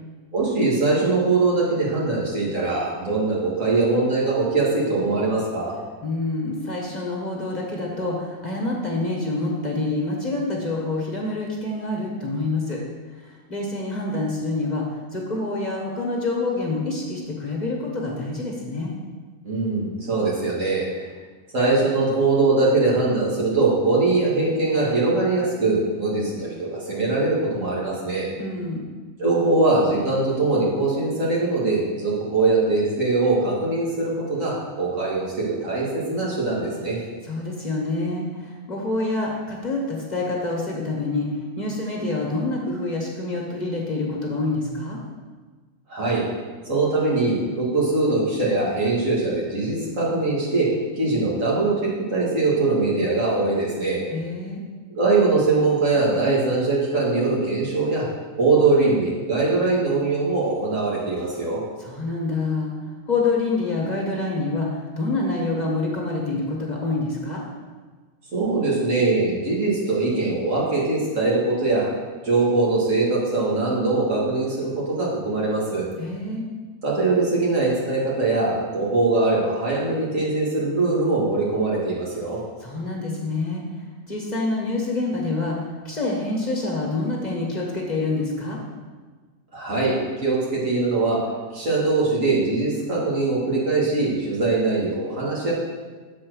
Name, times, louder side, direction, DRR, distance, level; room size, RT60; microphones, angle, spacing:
voice 1, 0.3-5.8 19.4-21.1 21.5-28.3 29.2-37.0 45.9-46.2 46.6-50.7 51.0-54.0 54.9-58.1 58.4-61.6 68.3-71.9 72.2-75.8 76.8-82.4 89.5-90.0 90.2-91.2 91.5-95.5, right 3 dB, 70° right, -5 dB, 2.4 m, -22 dB
voice 2, 6.0-12.8 13.1-14.8 15.1-18.9 28.4-28.9 37.2-45.0 54.1-54.6 61.8-67.4 76.0-76.4 82.6-88.6, left 2 dB, 35° left, -2 dB, 1.1 m, -27 dB
7.5 x 4.4 x 6.2 m, 1.4 s
omnidirectional pair, 1.4 m